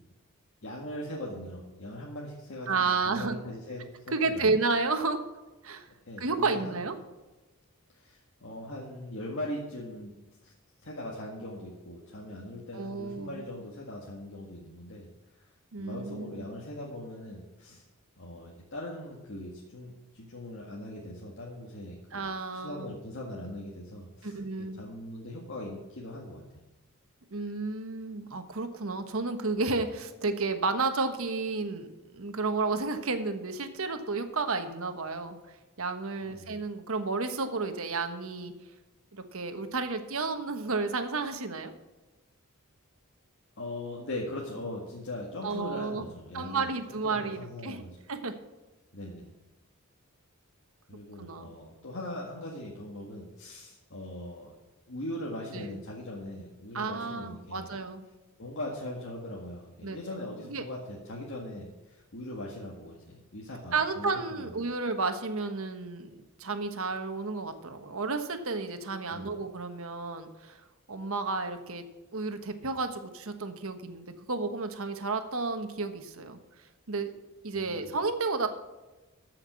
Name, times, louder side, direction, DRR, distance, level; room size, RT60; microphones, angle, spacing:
voice 1, 0.6-4.6 6.1-6.8 7.9-10.1 10.4-10.5 10.8-15.1 15.8-17.8 18.2-26.4 36.2-36.5 43.6-47.9 48.9-49.3 50.9-54.5 54.9-57.7 58.4-64.5 69.1-69.4 77.5-77.9, left 1 dB, 60° left, -3 dB, 1.9 m, -40 dB
voice 2, 2.7-3.4 4.1-5.2 5.6-5.9 6.2-6.9 12.7-13.4 15.7-16.5 22.1-22.9 24.2-24.8 27.3-31.9 32.1-35.4 35.8-38.5 39.1-41.7 45.4-46.0 46.3-47.8 48.1-48.3 51.2-51.5 55.5-55.8 56.7-58.0 59.8-60.0 60.5-60.6 63.7-70.6 70.9-71.8 72.1-76.4 76.9-77.1 77.4-78.5, right 3 dB, 65° right, 7 dB, 1.3 m, -32 dB
14.0 x 5.8 x 6.9 m, 1.1 s
head